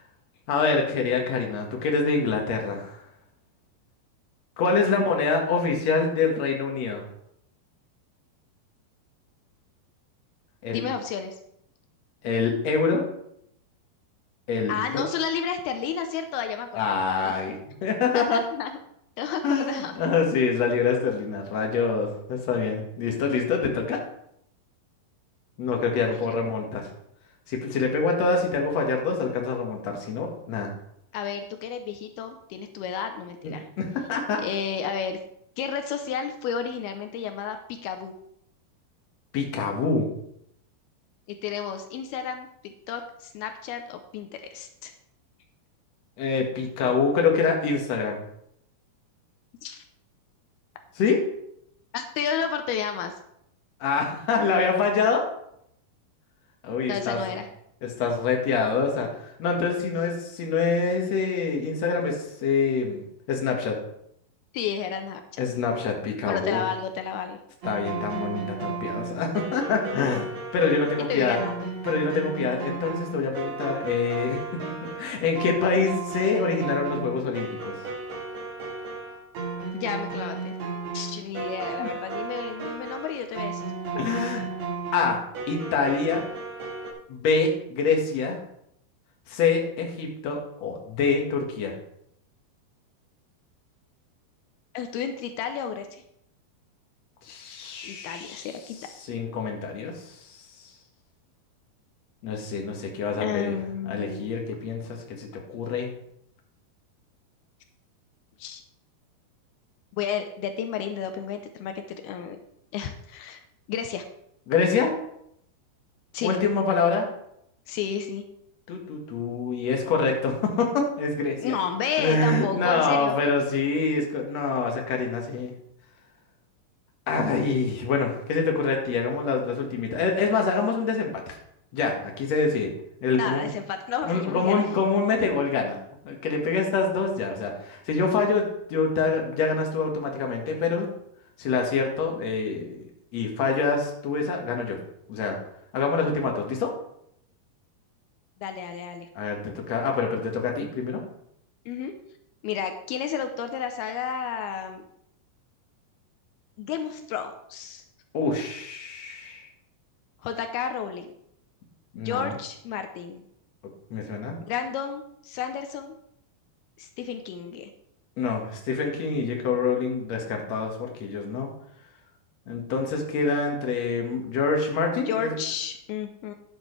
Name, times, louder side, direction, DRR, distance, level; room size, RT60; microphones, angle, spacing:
voice 1, 0.5-3.0 4.6-7.0 10.6-10.8 12.2-13.0 14.5-15.0 16.7-18.4 19.4-24.0 25.6-26.9 27.5-30.7 33.4-34.4 39.3-40.1 46.2-48.2 51.0-51.2 53.8-55.2 56.6-57.2 57.8-63.8 65.4-66.6 67.6-71.4 71.8-74.4 74.8-77.8 81.8-81.9 83.9-84.4 84.9-85.2 85.5-86.3 87.1-88.4 89.3-91.7 97.2-98.5 99.1-99.9 100.2-100.4 102.2-103.6 103.8-105.9 114.5-114.9 116.2-117.1 118.7-121.5 122.0-125.5 127.1-131.4 131.7-132.7 133.0-133.5 134.0-135.8 136.0-140.9 141.4-142.9 143.1-144.8 145.1-145.4 145.7-146.7 149.2-151.0 158.1-159.5 161.9-162.3 163.9-164.4 168.2-171.5 172.5-175.3, left 4 dB, 55° left, 1 dB, 2.4 m, -26 dB
voice 2, 10.7-11.4 14.7-17.0 17.2-17.6 18.1-18.7 19.2-19.9 26.0-26.2 31.1-33.7 34.4-35.2 35.6-38.1 41.3-44.9 49.6-49.8 51.9-53.2 56.9-57.5 64.5-65.5 66.3-67.4 71.0-71.7 79.7-80.5 80.9-83.6 94.7-96.0 97.8-98.8 103.2-104.3 108.4-108.6 110.0-112.4 112.7-113.4 113.7-114.0 116.1-116.3 117.7-118.2 121.4-123.2 133.1-134.6 148.4-149.1 151.7-151.9 152.4-154.8 156.6-157.8 160.2-161.1 162.0-163.2 164.5-166.0 166.8-167.7 175.1-176.3, left 8 dB, 85° left, 7 dB, 2.6 m, -31 dB
sound 1, 67.6-86.9, right 4 dB, 55° right, 2.2 m, -34 dB
11.5 x 9.1 x 3.3 m, 0.74 s
omnidirectional pair, 4.5 m